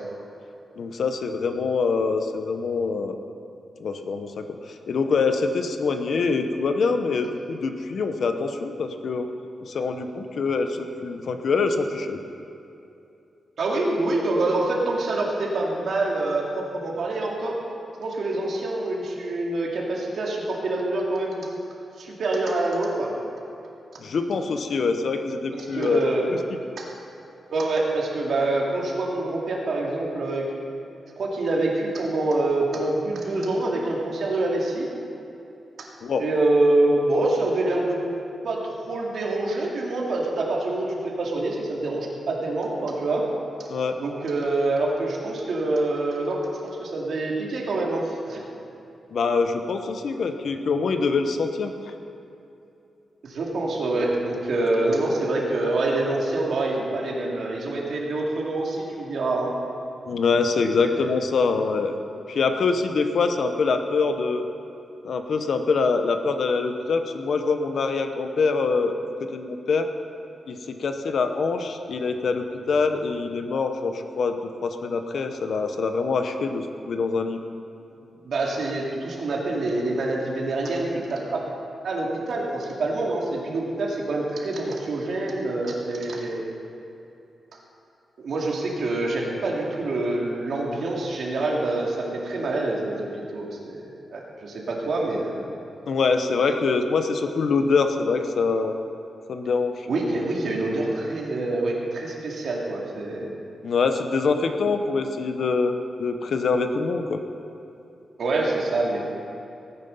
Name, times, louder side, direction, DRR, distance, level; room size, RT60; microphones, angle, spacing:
voice 1, 0.8-3.2 3.8-9.3 9.6-12.2 24.0-26.0 26.3-26.4 36.0-36.2 43.7-44.0 49.1-51.7 60.1-62.0 62.3-64.4 65.0-68.9 69.2-69.9 70.5-77.4 95.9-98.7 99.3-99.9 103.6-107.2, left 4 dB, 55° left, 7 dB, 0.9 m, -24 dB
voice 2, 13.6-17.6 18.0-21.5 22.0-23.1 25.5-26.4 26.8-26.9 27.5-30.5 31.2-34.9 35.8-35.9 36.2-38.0 38.4-43.2 44.0-48.4 53.2-59.5 60.9-61.1 78.2-81.4 81.8-86.4 88.2-95.5 99.9-103.3 108.2-109.0, right 2 dB, 60° right, -2 dB, 2.5 m, -26 dB
18.0 x 9.7 x 5.6 m, 2.7 s
wide cardioid pair, 165°, 0 cm